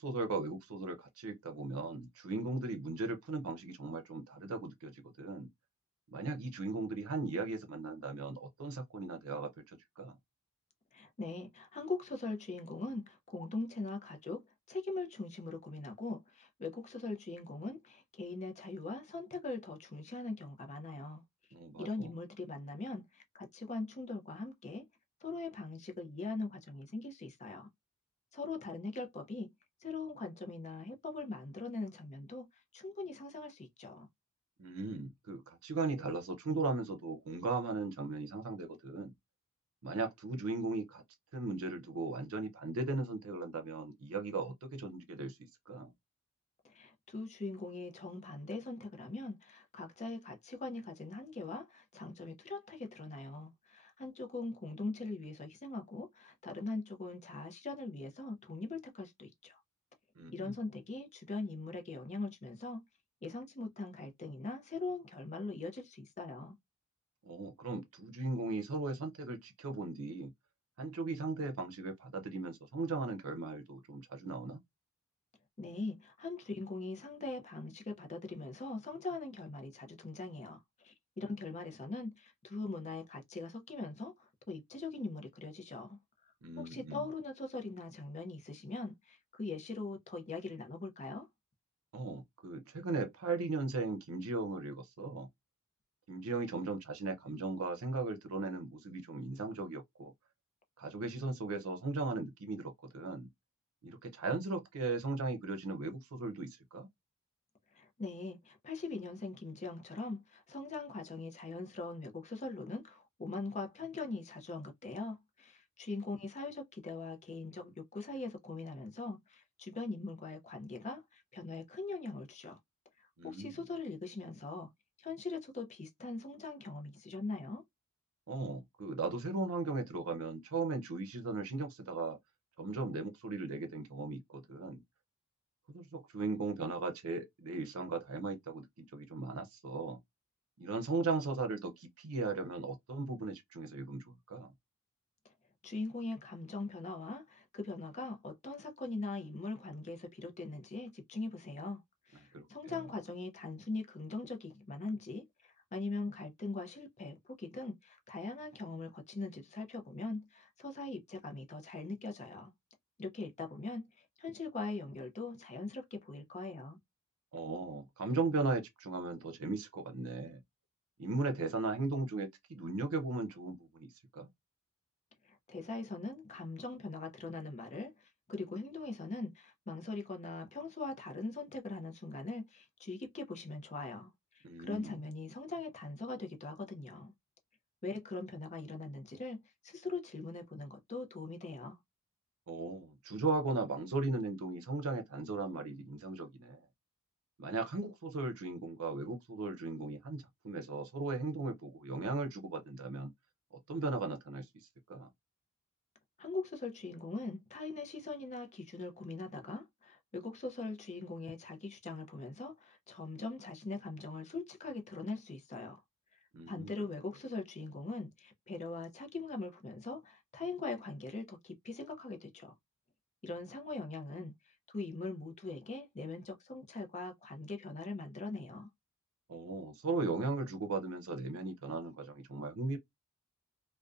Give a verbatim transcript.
소설과 외국 소설을 같이 읽다 보면 주인공들이 문제를 푸는 방식이 정말 좀 다르다고 느껴지거든. 만약 이 주인공들이 한 이야기에서 만난다면 어떤 사건이나 대화가 펼쳐질까? 네, 한국 소설 주인공은 공동체나 가족, 책임을 중심으로 고민하고 외국 소설 주인공은 개인의 자유와 선택을 더 중시하는 경우가 많아요. 어, 이런 맞아. 인물들이 만나면 가치관 충돌과 함께 서로의 방식을 이해하는 과정이 생길 수 있어요. 서로 다른 해결법이 새로운 관점이나 해법을 만들어내는 장면도 충분히 상상할 수 있죠. 음, 그 가치관이 달라서 충돌하면서도 공감하는 장면이 상상되거든. 만약 두 주인공이 같은 문제를 두고 완전히 반대되는 선택을 한다면 이야기가 어떻게 전개될 수 있을까? 두 주인공이 정반대의 선택을 하면 각자의 가치관이 가진 한계와 장점이 뚜렷하게 드러나요. 한쪽은 공동체를 위해서 희생하고 다른 한쪽은 자아 실현을 위해서 독립을 택할 수도 있죠. 음, 이런 음. 선택이 주변 인물에게 영향을 주면서 예상치 못한 갈등이나 새로운 결말로 이어질 수 있어요. 어, 그럼 두 주인공이 서로의 선택을 지켜본 뒤 한쪽이 상대의 방식을 받아들이면서 성장하는 결말도 좀 자주 나오나? 네, 한 주인공이 상대의 방식을 받아들이면서 성장하는 결말이 자주 등장해요. 이런 결말에서는 두 문화의 가치가 섞이면서 더 입체적인 인물이 그려지죠. 음, 혹시 음. 떠오르는 소설이나 장면이 있으시면 그 예시로 더 이야기를 나눠볼까요? 어, 그 최근에 팔십이 년생 김지영을 읽었어. 김지영이 점점 자신의 감정과 생각을 드러내는 모습이 좀 인상적이었고, 가족의 시선 속에서 성장하는 느낌이 들었거든. 이렇게 자연스럽게 성장이 그려지는 외국 소설도 있을까? 네, 팔십이 년생 김지영처럼 성장 과정이 자연스러운 외국 소설로는 오만과 편견이 자주 언급돼요. 주인공이 사회적 기대와 개인적 욕구 사이에서 고민하면서 주변 인물과의 관계가 변화에 큰 영향을 주죠. 혹시 음, 소설을 읽으시면서 현실에서도 비슷한 성장 경험이 있으셨나요? 어, 그 나도 새로운 환경에 들어가면 처음엔 주위 시선을 신경 쓰다가 점점 내 목소리를 내게 된 경험이 있거든. 소설 속 주인공 변화가 제, 내 일상과 닮아 있다고 느낀 적이 좀 많았어. 이런 성장 서사를 더 깊이 이해하려면 어떤 부분에 집중해서 읽으면 좋을까? 주인공의 감정 변화와 그 변화가 어떤 사건이나 인물 관계에서 비롯됐는지에 집중해 보세요. 아, 성장 그렇게. 과정이 단순히 긍정적이기만 한지 아니면 갈등과 실패, 포기 등 다양한 경험을 거치는지도 살펴보면 서사의 입체감이 더 잘 느껴져요. 이렇게 읽다 보면 현실과의 연결도 자연스럽게 보일 거예요. 어, 감정 변화에 집중하면 더 재밌을 것 같네. 인물의 대사나 행동 중에 특히 눈여겨보면 좋은 부분이 있을까? 대사에서는 감정 변화가 드러나는 말을, 그리고 행동에서는 망설이거나 평소와 다른 선택을 하는 순간을 주의 깊게 보시면 좋아요. 그런 음, 장면이 성장의 단서가 되기도 하거든요. 왜 그런 변화가 일어났는지를 스스로 질문해 보는 것도 도움이 돼요. 어, 주저하거나 망설이는 행동이 성장의 단서란 말이 인상적이네. 만약 한국 소설 주인공과 외국 소설 주인공이 한 작품에서 서로의 행동을 보고 영향을 주고받는다면 어떤 변화가 나타날 수 있을까? 한국 소설 주인공은 타인의 시선이나 기준을 고민하다가 외국 소설 주인공의 자기 주장을 보면서 점점 자신의 감정을 솔직하게 드러낼 수 있어요. 반대로 음, 외국 소설 주인공은 배려와 책임감을 보면서 타인과의 관계를 더 깊이 생각하게 되죠. 이런 상호 영향은 두 인물 모두에게 내면적 성찰과 관계 변화를 만들어내요. 어, 서로 영향을 주고받으면서 내면이 변하는 과정이 정말 흥미롭다.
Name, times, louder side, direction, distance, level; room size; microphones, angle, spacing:
voice 1, 0.0-5.5 6.1-9.6 10.0-10.2 21.5-22.1 34.6-39.1 39.8-41.0 41.3-45.9 60.2-60.5 67.2-70.3 70.8-74.6 86.4-87.0 91.9-95.3 96.1-100.1 100.8-103.3 103.8-106.9 123.2-123.5 128.3-132.2 132.6-134.8 135.7-140.0 140.6-144.5 152.3-152.5 167.3-170.4 171.0-174.3 184.4-185.0 192.5-196.6 197.4-203.1 203.7-204.5 204.9-205.1 216.3-216.7 229.3-232.8, right 3 dB, 75° right, 0.5 m, -37 dB
voice 2, 10.9-21.2 21.8-24.8 25.2-27.7 28.3-29.5 29.8-32.5 32.7-34.1 46.6-59.6 60.3-62.8 63.2-66.6 75.6-86.0 86.6-91.3 107.7-122.6 123.0-124.7 125.0-127.6 145.2-145.3 145.6-151.8 152.1-162.5 163.0-163.9 164.2-166.8 175.2-187.1 187.8-191.8 206.2-215.8 216.5-222.5 223.2-228.7, left 3 dB, 30° left, 0.5 m, -42 dB
2.5 x 2.1 x 2.3 m
head